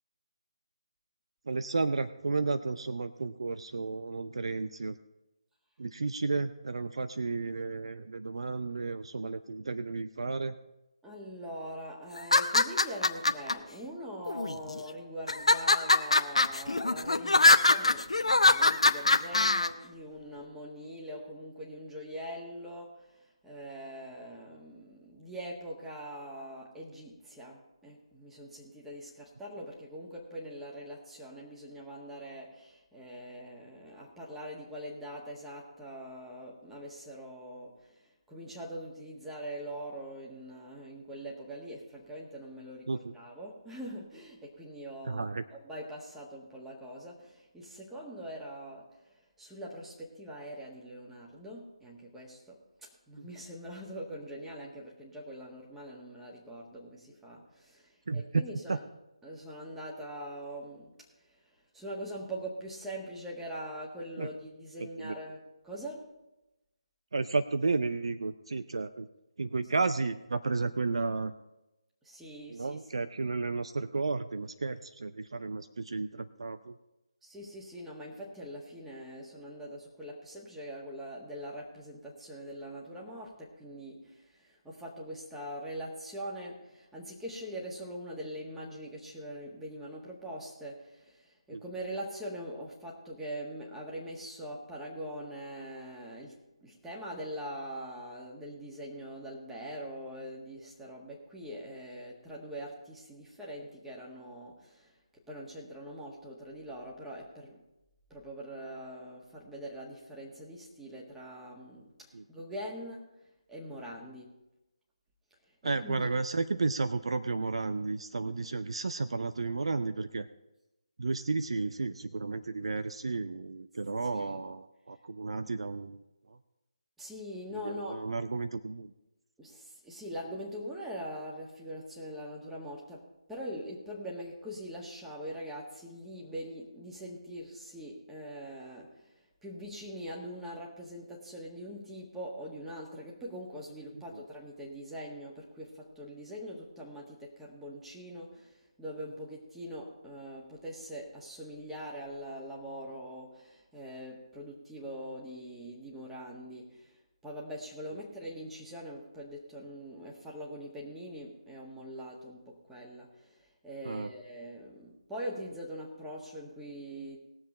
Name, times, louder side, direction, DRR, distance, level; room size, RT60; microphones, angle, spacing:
voice 1, 1.4-5.0 5.8-10.5 42.9-43.1 45.0-45.4 53.2-53.3 58.1-58.4 58.7-58.8 64.2-64.3 65.0-65.2 67.1-69.1 69.4-71.3 72.5-76.8 91.5-91.6 112.1-112.2 115.6-120.3 121.0-126.0 126.3-126.4 127.6-128.9 143.9-144.2 157.9-158.0 163.8-164.1, right 3 dB, 55° right, 11 dB, 0.5 m, -32 dB
voice 2, 11.0-42.9 43.1-45.2 45.6-58.8 59.2-66.1 72.0-72.8 77.2-104.9 105.3-107.6 108.1-113.1 113.5-114.4 115.6-116.1 124.1-124.3 127.0-128.1 129.4-139.1 139.4-156.9 157.2-167.2, equal, 5° right, -3 dB, 1.7 m, -43 dB
sound 1, 12.2-13.5 14.3-14.8 15.3-19.7, left 2 dB, 65° left, 0.8 m, -23 dB
19.5 x 7.3 x 4.2 m, 0.96 s
figure-of-eight pair, 150°, 3 cm